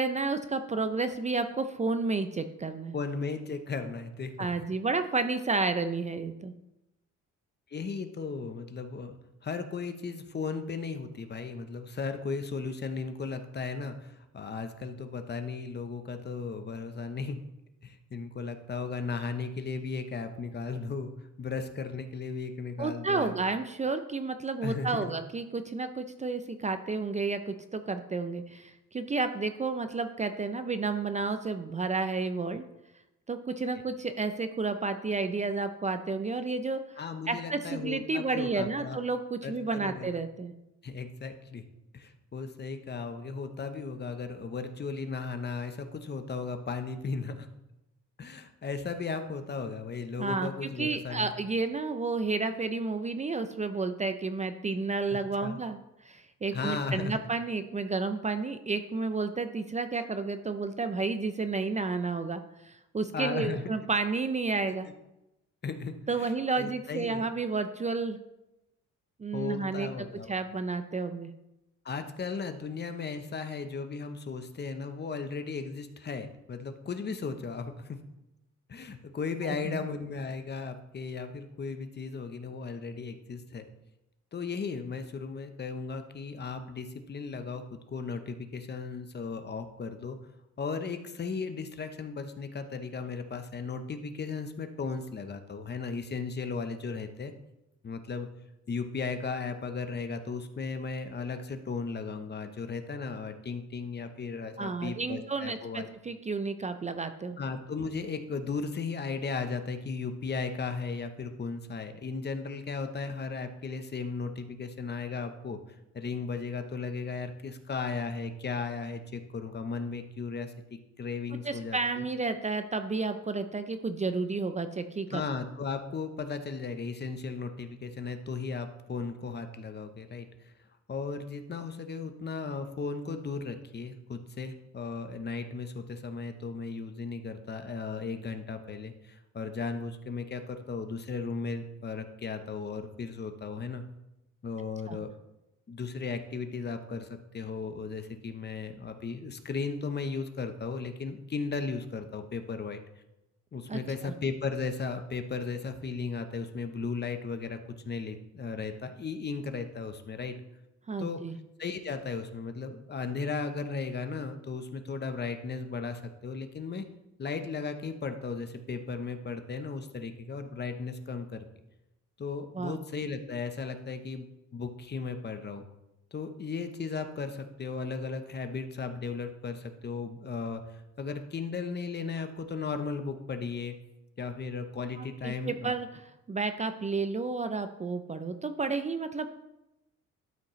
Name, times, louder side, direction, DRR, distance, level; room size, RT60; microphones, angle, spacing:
voice 1, 0.0-2.9 4.4-6.5 22.8-32.6 33.3-36.8 37.3-40.5 50.2-50.5 50.8-55.8 56.0-64.9 66.1-68.2 69.2-69.9 70.3-71.3 79.5-79.8 104.6-107.4 121.4-125.2 144.9-145.0 153.7-154.1 160.9-161.4 172.6-172.8 185.0-185.9 186.3-189.3, right 3 dB, 25° right, 9 dB, 0.5 m, -31 dB
voice 2, 2.9-4.5 7.7-9.2 9.4-17.4 17.8-23.3 24.6-25.2 37.0-39.0 39.4-40.1 40.8-41.7 41.9-47.5 48.2-51.3 55.4-55.6 56.5-57.3 63.1-63.6 65.6-67.2 69.3-70.3 71.8-78.0 78.7-83.7 84.3-90.2 90.6-97.3 97.8-98.3 98.7-105.9 107.4-115.6 115.9-122.1 125.1-130.5 130.9-143.8 144.4-145.1 145.7-152.8 153.5-157.6 157.9-160.4 161.0-161.2 161.6-166.9 167.2-171.5 172.2-175.6 176.1-183.8 184.2-185.7, left 4 dB, 35° left, 8 dB, 0.8 m, -36 dB
12.5 x 5.3 x 3.1 m, 0.92 s
cardioid pair, 90°, 30 cm